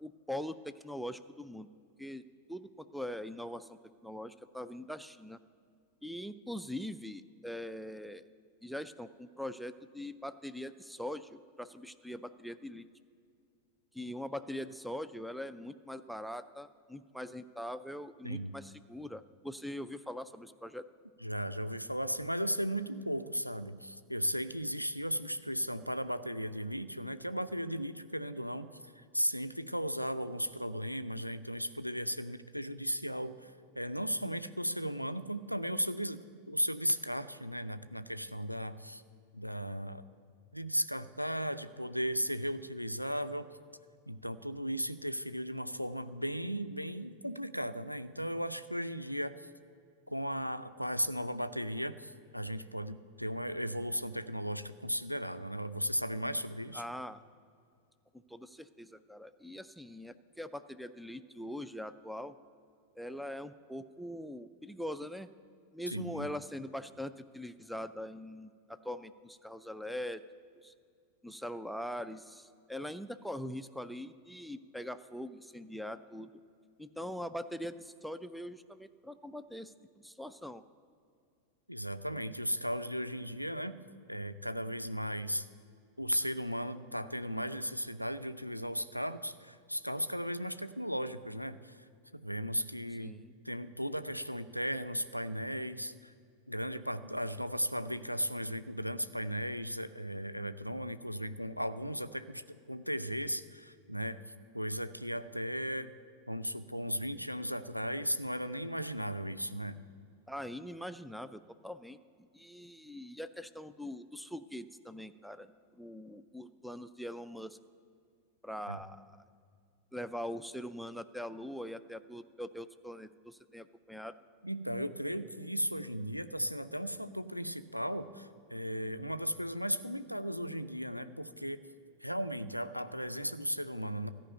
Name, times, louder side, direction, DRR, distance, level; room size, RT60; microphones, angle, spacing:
voice 1, 0.0-1.7 2.0-2.2 2.5-5.4 6.0-8.2 8.6-12.9 13.9-20.8 56.7-57.2 58.3-62.4 63.0-65.3 65.7-70.2 70.6-70.7 71.2-76.3 76.8-79.7 80.0-80.6 93.0-93.3 110.3-112.0 112.3-117.6 118.4-119.2 119.9-124.2, left 1 dB, ahead, 13 dB, 0.4 m, -42 dB
voice 2, 18.2-18.5 21.2-28.7 29.0-36.2 36.5-39.0 39.3-40.0 40.5-43.5 44.1-49.3 50.1-56.8 65.9-66.3 81.7-83.8 84.1-85.5 86.0-91.8 92.1-93.1 93.4-96.1 96.5-104.2 104.5-105.9 106.3-109.8 118.7-118.8 124.4-131.6 132.0-134.1, equal, 90° left, 12 dB, 0.4 m, -36 dB
14.0 x 5.2 x 9.1 m, 2.2 s
figure-of-eight pair, 90°, 0 cm